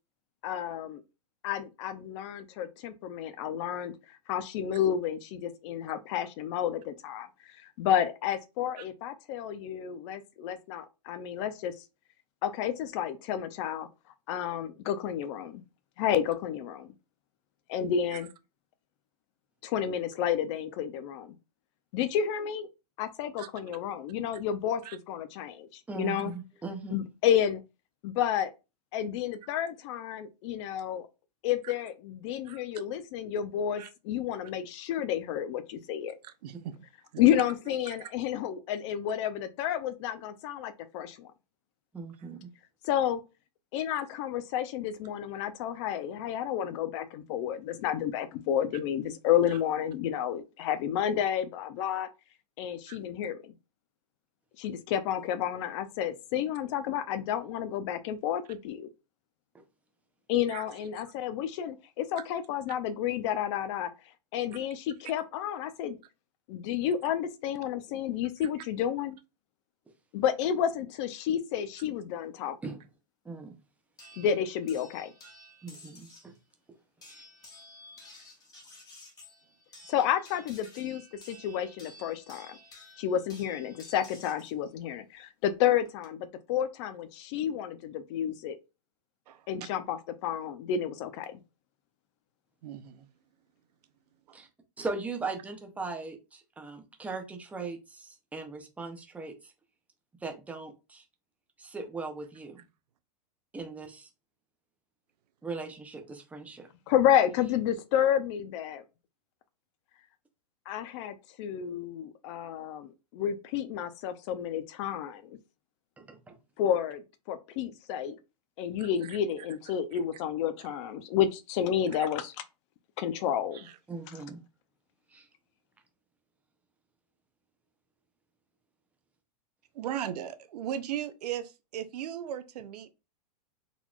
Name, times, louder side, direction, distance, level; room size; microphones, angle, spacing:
voice 1, 0.4-1.0 1.4-3.9 4.3-7.3 7.6-11.7 12.4-13.9 14.3-15.6 16.0-16.9 17.7-18.3 19.6-21.3 21.9-22.7 23.0-24.8 25.1-26.3 26.9-27.6 28.0-28.5 28.9-31.1 31.4-36.1 37.2-41.3 42.8-43.2 43.7-52.1 52.6-53.5 54.6-58.9 60.3-63.9 64.3-66.0 66.5-69.2 70.1-72.6 74.2-75.1 79.9-82.6 83.0-88.6 89.5-91.4 106.9-108.8 110.7-115.4 116.6-118.2 118.6-122.3 123.0-123.7, left 9 dB, 45° left, 0.5 m, -30 dB
voice 2, 25.9-27.0 41.9-42.5 59.5-59.6 64.5-64.6 72.6-72.8 73.2-73.5 75.6-76.3 77.0-77.2 94.3-94.5 94.8-99.5 100.2-101.0 101.6-102.6 103.5-104.1 105.4-106.7 116.0-116.4 123.9-124.4 125.1-125.3, right 4 dB, 5° right, 0.6 m, -39 dB
voice 3, 36.2-36.8 37.1-37.4 37.9-38.1 42.2-42.3 43.9-44.0 49.5-49.6 52.9-53.0 60.5-60.6 61.0-61.1 65.0-65.1 89.3-89.5 92.6-93.1 94.3-94.4 118.8-119.2 121.9-122.1 123.5-123.8 129.7-132.9, right 10 dB, 70° right, 0.6 m, -38 dB
sound 1, 74.0-76.4 77.0-84.5 85.6-86.1, left 1 dB, 20° left, 1.2 m, -53 dB
4.0 x 2.9 x 2.3 m
hypercardioid pair, 135°, 21 cm